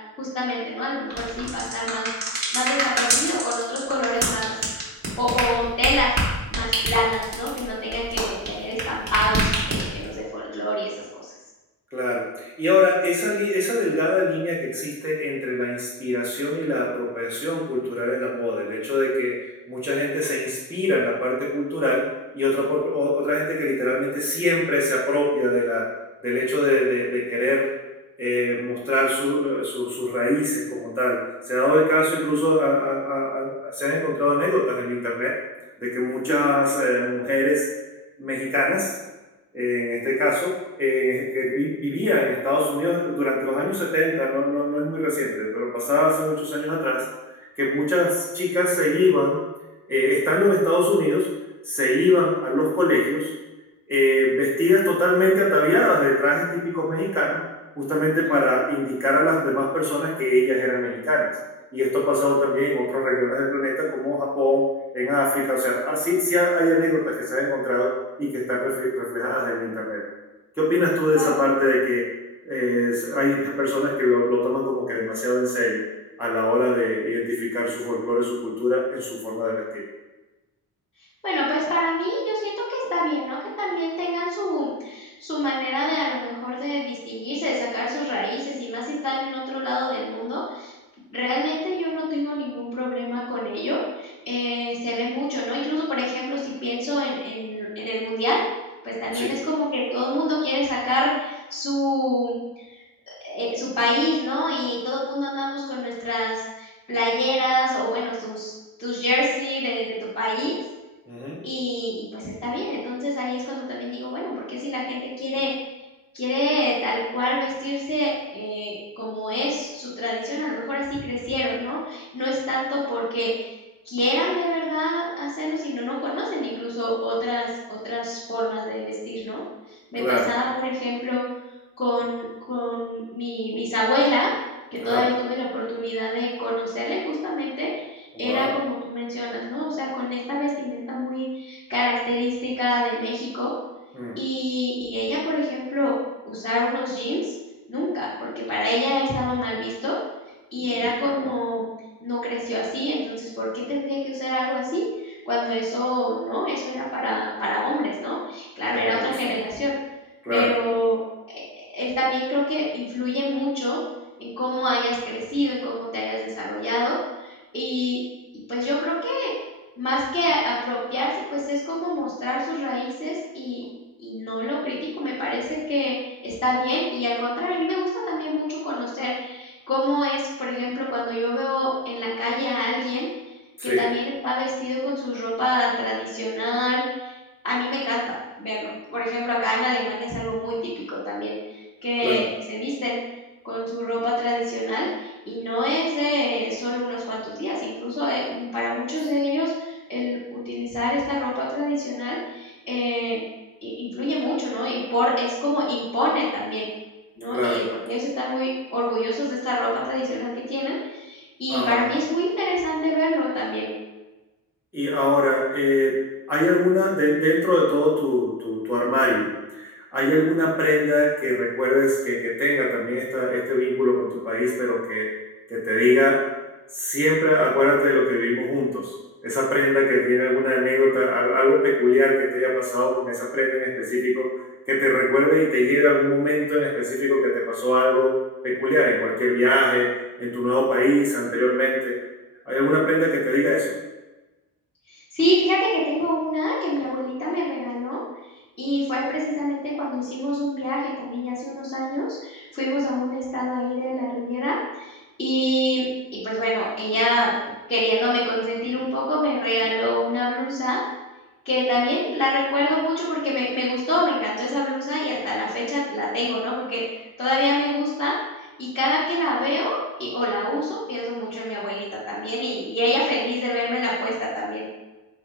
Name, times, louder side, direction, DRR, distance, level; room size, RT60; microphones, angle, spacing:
voice 1, 0.2-2.1 2.5-4.5 5.2-6.1 6.5-11.3 36.3-36.5 58.2-58.6 71.1-71.3 81.2-90.7 91.1-98.4 98.8-102.8 103.2-108.5 108.8-110.6 111.4-115.5 116.1-123.6 123.8-129.4 129.9-131.2 131.8-134.3 134.7-143.5 144.2-145.9 146.3-147.3 147.7-150.0 150.5-151.7 152.0-159.7 160.3-161.0 161.3-161.4 161.7-163.8 164.2-168.0 168.5-169.3 169.8-173.6 174.0-183.1 183.6-187.2 187.4-193.0 193.4-203.2 203.6-206.7 207.2-213.7 244.9-248.0 248.6-257.3 257.7-260.8 261.4-274.7, left 1 dB, 15° left, -10 dB, 1.0 m, -26 dB
knuckle cracks, 1.1-8.8 9.1-10.1, right 2 dB, 25° right, 1.0 m, -24 dB
voice 2, 11.9-19.3 19.7-22.0 22.3-25.8 26.2-27.7 28.2-31.2 31.4-35.3 35.8-37.7 38.2-38.9 39.5-47.0 47.6-49.4 49.9-51.3 51.6-53.3 53.9-57.4 57.8-61.3 61.7-64.7 64.9-67.9 68.2-70.0 70.6-72.0 72.4-75.8 76.2-79.8 99.1-99.3 111.1-111.4 130.0-130.3 134.8-135.1 138.1-138.5 143.9-144.2 150.6-151.2 158.8-159.4 160.2-160.5 183.6-183.9 192.0-192.2 207.3-207.6 211.5-211.9 214.7-215.9 216.3-219.3 219.6-225.1 225.5-226.2 226.7-228.9 229.2-234.3 234.7-238.1 238.4-239.9 240.2-242.0 242.5-243.7, left 1 dB, 5° right, -7 dB, 0.8 m, -22 dB
4.2 x 2.5 x 4.4 m, 1.1 s
wide cardioid pair, 160°, 35 cm